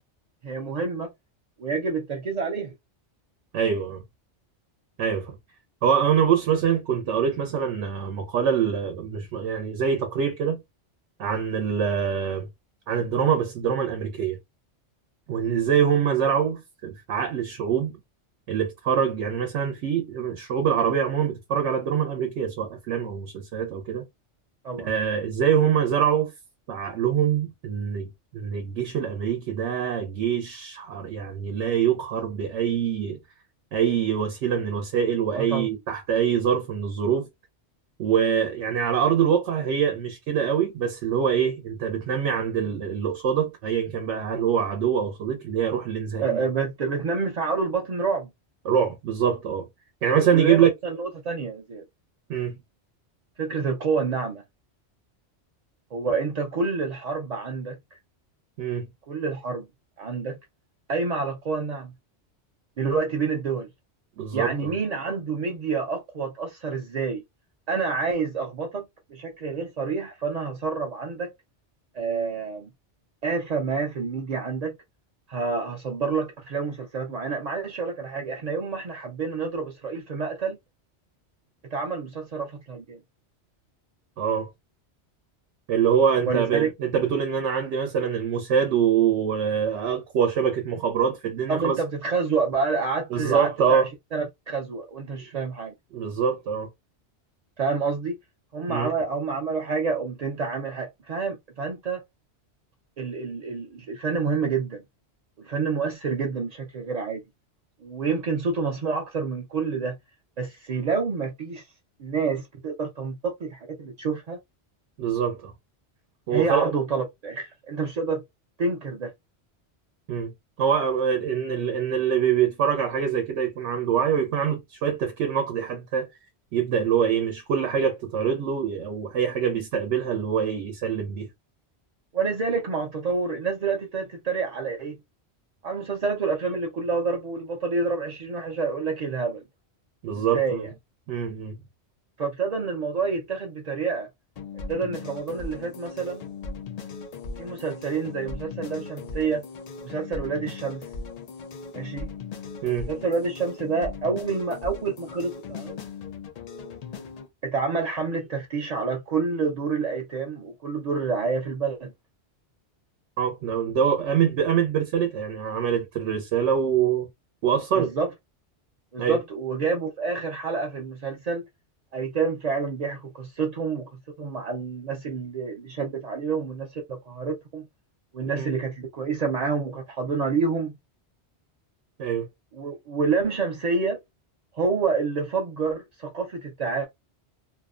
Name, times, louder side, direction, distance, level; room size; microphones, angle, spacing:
voice 1, 0.4-1.1 1.6-2.7 15.4-15.7 24.6-24.9 35.3-35.7 46.2-48.3 50.1-51.8 53.4-54.4 55.9-57.8 59.1-59.7 60.0-60.4 60.9-61.9 62.8-63.7 64.3-67.2 67.7-71.3 71.9-72.7 73.2-74.8 75.3-80.6 81.7-83.0 86.2-86.7 91.5-95.7 97.6-98.2 98.5-102.0 103.0-104.8 105.4-107.2 107.8-110.0 110.4-111.7 112.0-114.4 116.3-118.2 118.6-119.1 132.1-135.0 135.6-139.4 140.1-140.7 142.2-144.1 144.7-146.2 147.4-149.4 149.8-150.9 151.7-152.1 152.9-155.8 157.4-161.9 167.7-168.1 168.9-171.4 171.9-177.7 178.1-180.8 182.5-184.0 184.5-186.8, right 4 dB, 55° right, 0.4 m, -28 dB
voice 2, 3.5-4.0 5.0-5.4 5.8-10.6 11.2-12.5 12.9-14.4 15.3-17.9 18.5-24.0 24.8-26.3 26.7-33.2 33.7-37.3 38.0-46.4 48.6-49.7 50.0-50.7 52.3-52.6 58.6-58.9 64.2-64.7 84.2-84.5 85.7-91.8 93.1-93.9 95.9-96.7 98.7-98.9 115.0-115.5 116.3-116.7 120.1-120.3 120.6-126.1 126.5-131.3 140.0-140.6 141.1-141.5 152.6-152.9 163.2-167.1 167.4-167.9 169.0-169.2 178.4-178.5 182.0-182.3, right 8 dB, 90° right, 0.9 m, -24 dB
sound 1, 144.4-157.3, left 4 dB, 60° left, 0.4 m, -38 dB
2.7 x 2.0 x 2.4 m
omnidirectional pair, 1.2 m